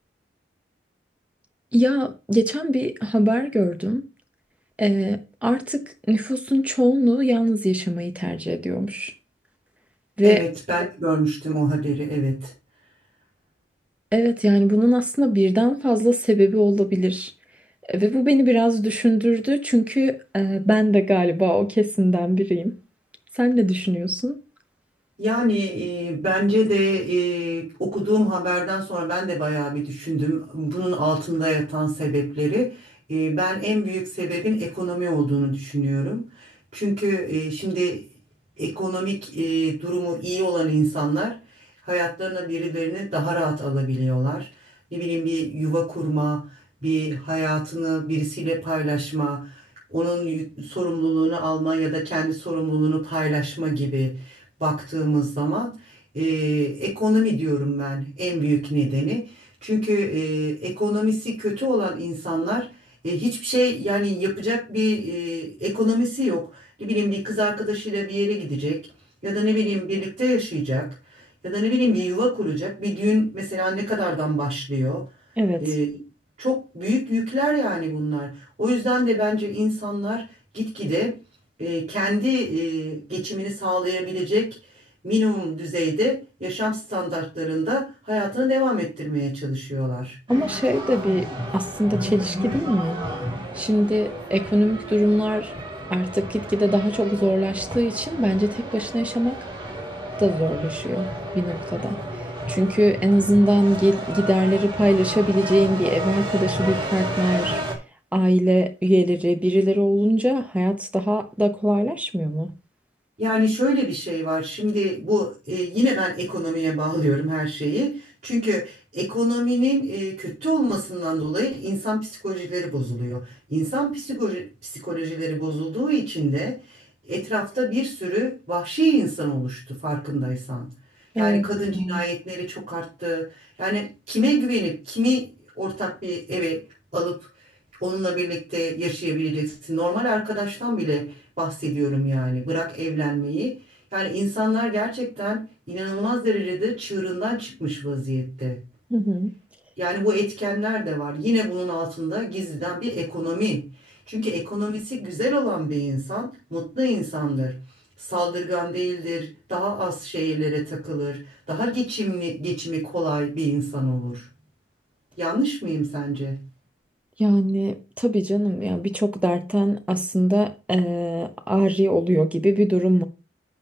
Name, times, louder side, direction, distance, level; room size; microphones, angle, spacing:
voice 1, 1.7-4.0 4.8-5.8 6.1-9.1 10.2-10.4 14.1-17.3 17.9-22.7 23.4-24.3 75.4-75.6 90.3-91.3 91.5-93.0 93.5-95.5 95.9-99.4 100.2-101.1 101.3-102.0 102.5-107.6 108.1-112.5 131.2-131.5 131.7-132.0 148.9-149.3 167.2-173.0, equal, 10° right, 0.9 m, -21 dB
voice 2, 10.2-12.5 25.2-38.0 38.6-49.6 49.9-62.7 63.0-68.8 69.2-75.0 75.6-76.0 76.4-80.2 80.5-81.1 81.6-84.5 85.0-90.2 113.2-130.7 131.1-135.3 135.6-136.6 136.9-137.5 137.8-143.5 143.9-145.4 145.7-148.6 149.8-157.5 158.0-164.2 165.2-166.4, equal, 45° right, 4.6 m, -25 dB
sound 1, 90.3-107.7, right 1 dB, 30° right, 2.4 m, -31 dB
11.0 x 7.3 x 2.9 m
head